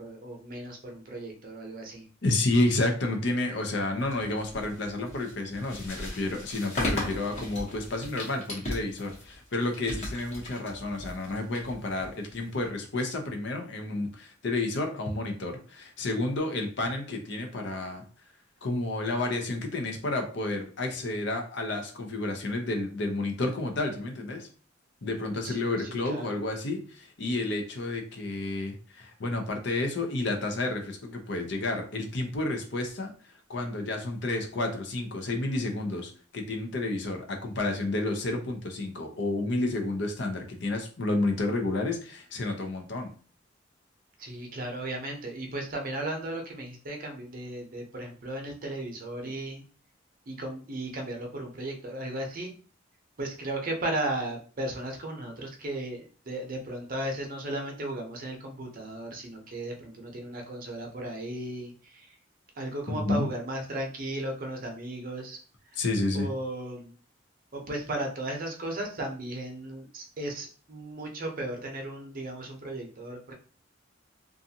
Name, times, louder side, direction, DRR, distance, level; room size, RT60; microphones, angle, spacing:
voice 1, 0.0-2.1 25.4-26.4 44.2-49.6 50.3-52.5 53.2-62.1 62.6-65.4 65.7-65.8 66.1-66.9 67.5-73.3, right 1 dB, 50° right, 2 dB, 0.7 m, -35 dB
voice 2, 2.2-18.0 18.6-24.5 25.0-43.1 62.9-63.3 65.8-66.3, left 2 dB, 65° left, 3 dB, 0.7 m, -30 dB
sound 1, 4.0-12.7, left 1 dB, 35° left, 1.0 m, -38 dB
2.5 x 2.4 x 2.7 m, 0.40 s
head